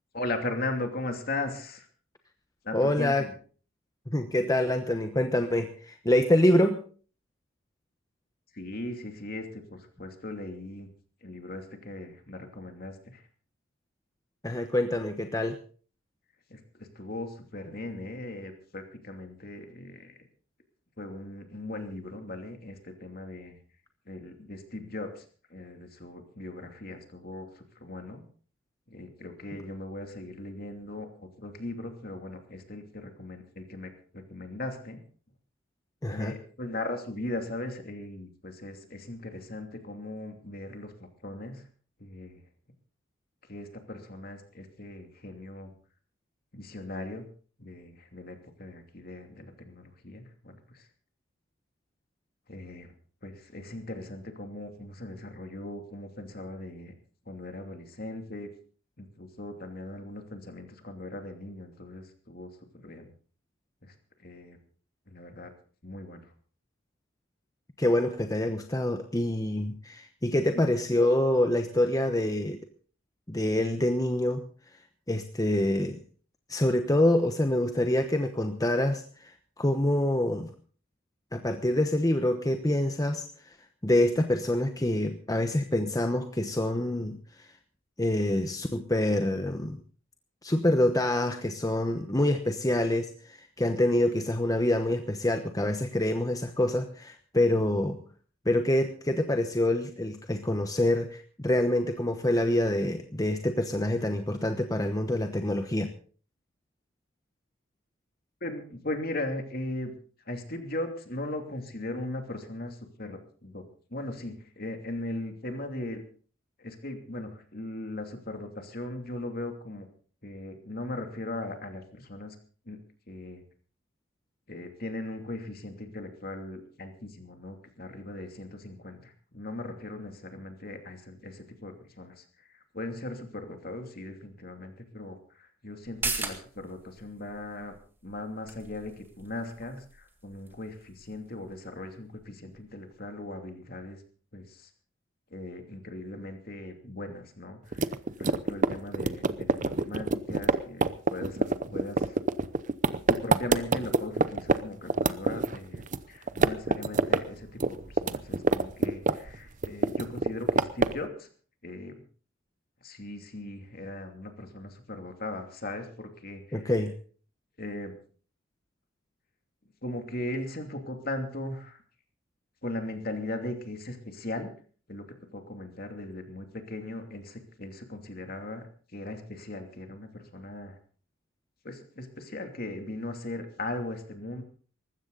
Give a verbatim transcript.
Hola Fernando, ¿cómo estás? Tanto tiempo. Hola, ¿qué tal, Anthony? Cuéntame, ¿leíste el libro? Sí, sí, sí, este, por supuesto leí el libro este que me recomendaste. Ajá, cuéntame, ¿qué tal? Est- Estuvo súper bien, ¿eh? Prácticamente eh, fue un, un buen libro, ¿vale? Este tema de, del- de Steve Jobs, eh, de su biografía, estuvo súper bueno. Eh, creo que yo me voy a seguir leyendo otros libros, pero bueno, este el que recomen- el que me recomendaste. Eh, Ajá, pues narra su vida, ¿sabes? Eh, y pues es, es interesante cómo ver los patrones eh, que esta persona, es- este genio visionario de, de la época de aquí de, de la tecnología, bueno, pues, eh, pues es interesante cómo, cómo se desarrolló, cómo pensaba de cuando era adolescente, incluso también algunos pensamientos cuando era de niño, entonces estuvo súper bien. Este, eh, la verdad, muy bueno. qué bueno que te haya gustado. ¿Y, y qué te pareció la historia de, de él de niño? Este, sobre todo, o sea, me gustaría que me contaras cómo, a partir de ese libro, ¿qué piensas de estas personas que a veces pensamos que son eh, súper, súper dotadas, que son muy especiales, que han tenido quizás una vida muy especial, porque a veces creemos esas cosas, pero, pero ¿qué, qué te pareció el, el- el conocer realmente cómo fue la vida de, de este personaje tan importante para el mundo de la tecnología? Pues, pues mira, eh, a Steve Jobs no lo considero una persona súper... do- Bueno, sí, eh, en el tema de... Es que, bueno, la superdotación yo lo veo como que no me refiero a, a las personas mm, que eh, tienen un coeficiente intelectual altísimo, ¿no? Que está arriba de ciento cincuenta. No me refiero necesariamente a ese, ese tipo de personas. Pueden ser superdotados, sí, definitivamente, pero yo siento que la superdotación va más, más allá de que tú nazcas con un coeficiente o desarrolles un coeficiente intelectual o habilidades, pues, eh, increíblemente buenas, ¿no? Por ejemplo, el tema de, de las matemáticas, que puedas, hac- puedas tú propiamente lo puedes utilizar como calculadora. Eh, no necesariamente ese tipo de personas. Es como que eh, yo considero que Steve Jobs eh, sí, sí, era una persona súper dotada, ¿sabes? Porque Ok, eh, como que él se enfocó tanto con la mentalidad de que es especial, de lo que te puedo comentar, desde muy pequeño, él se, él se consideraba que era especial, que era una persona, pues, especial, que vino a hacer algo a este mundo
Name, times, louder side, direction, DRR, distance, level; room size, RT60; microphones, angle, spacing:
voice 1, 0.1-1.9 2.6-3.3 8.5-10.9 11.2-13.2 16.5-20.1 21.0-23.6 24.1-25.2 25.5-28.2 28.9-31.1 31.4-35.0 36.1-40.9 41.2-41.7 42.0-42.4 43.5-45.7 46.5-47.2 47.6-50.9 52.5-52.9 53.2-56.9 57.3-58.5 59.0-63.1 63.8-64.6 65.1-65.5 65.8-66.3 108.4-109.9 110.3-113.6 113.9-116.0 116.6-119.9 120.2-122.4 122.7-122.8 123.1-123.4 124.5-137.7 138.0-144.0 144.3-144.7 145.3-147.9 148.2-152.2 153.1-161.3 161.6-162.0 162.8-166.7 167.6-168.0 169.8-171.8 172.6-174.5 174.9-178.7 178.9-180.8 181.6-184.4, left 2 dB, 50° left, 5 dB, 2.8 m, -38 dB
voice 2, 2.7-3.3 4.1-6.8 14.4-15.6 36.0-36.3 67.8-72.6 73.3-74.4 75.1-76.0 76.5-80.5 81.3-83.6 83.8-87.5 88.0-89.8 90.4-98.0 98.4-105.9 166.5-166.9, left 1 dB, 20° left, 6 dB, 1.0 m, -26 dB
sound 1, 135.8-143.0 143.3-143.4, right 3 dB, 10° right, 1.9 m, -40 dB
sound 2, 147.7-154.6 154.9-156.0 156.3-157.2 157.5-159.4 159.6-161.1, right 3 dB, 40° right, 0.7 m, -25 dB
19.5 x 15.0 x 4.0 m, 0.42 s
head